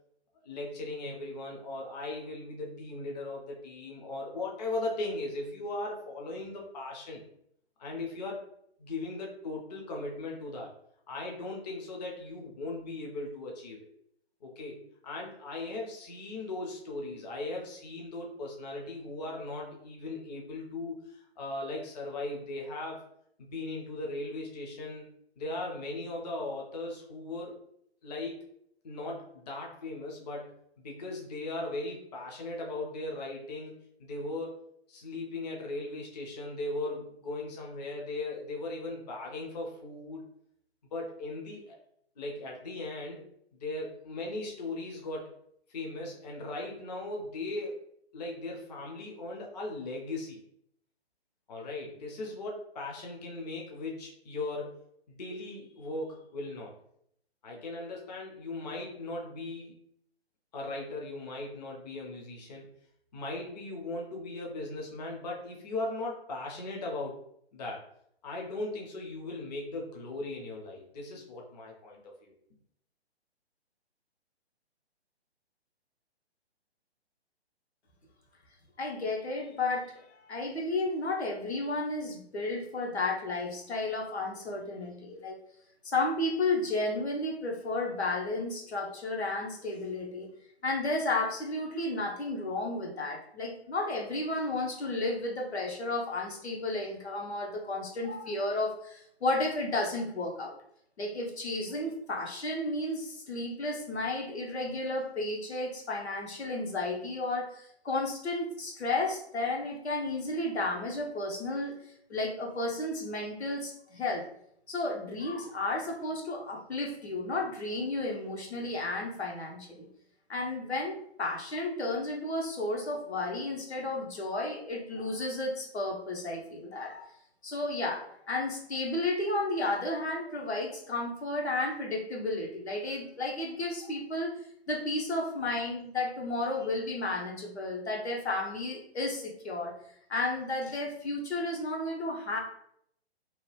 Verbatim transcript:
lecturing everyone, or I will be the team leader of the team, or whatever the thing is. If you are following the passion, and if you are giving the total commitment to that, I don't think so that you won't be able to achieve it. Okay. And I have seen those stories, I have seen those personality who are not even able to uh, like survive. They have been into the railway station. There are many of the authors who were like not that famous, but because they are very passionate about their writing, they were sleeping at railway station, they were going somewhere, they they were even begging for food. But in the like at the end, their many stories got famous, and right now they like their family earned a legacy. All right, this is what passion can make, which your daily work will not. I can understand you might not be a writer, you might not be a musician, might be you want to be a businessman, but if you are not passionate about that, I don't think so you will make the glory in your life. This is what my point of view. I get it, but I believe not everyone is built for that lifestyle of uncertainty. Like some people genuinely prefer balance, structure, and stability, and there's absolutely nothing wrong with that. Like, not everyone wants to live with the pressure of unstable income or the constant fear of what if it doesn't work out. Like, if chasing fashion means sleepless night, irregular paychecks, financial anxiety, or constant stress, then it can easily damage a personal like a person's mental s- health. So dreams are supposed to uplift you, not drain you emotionally and financially. And when passion turns into a source of worry instead of joy, it loses its purpose, I feel that. So yeah, and stability on the other hand provides comfort and predictability. Like it like it gives people the peace of mind that tomorrow will be manageable, that their family is secure, and that their future is not going to ha-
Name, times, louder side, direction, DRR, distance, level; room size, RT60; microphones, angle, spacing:
voice 1, 0.4-7.2 7.8-8.4 8.8-10.7 11.1-13.9 14.4-23.0 23.4-25.1 25.4-27.6 28.0-28.4 28.8-34.6 34.9-40.3 40.9-41.8 42.2-43.2 43.6-45.3 45.7-47.8 48.1-50.4 51.5-54.8 55.1-56.7 57.4-59.7 60.5-62.7 63.1-67.2 67.5-67.8 68.2-72.3, left 2 dB, 40° left, -1 dB, 0.5 m, -38 dB
voice 2, 78.8-85.3 85.8-90.3 90.6-100.5 101.0-114.3 114.7-119.9 120.3-127.1 127.4-134.4 134.7-139.7 140.1-142.4, left 2 dB, 80° left, 0 dB, 0.8 m, -33 dB
2.8 x 2.2 x 3.1 m, 0.71 s
figure-of-eight pair, 130°, 33 cm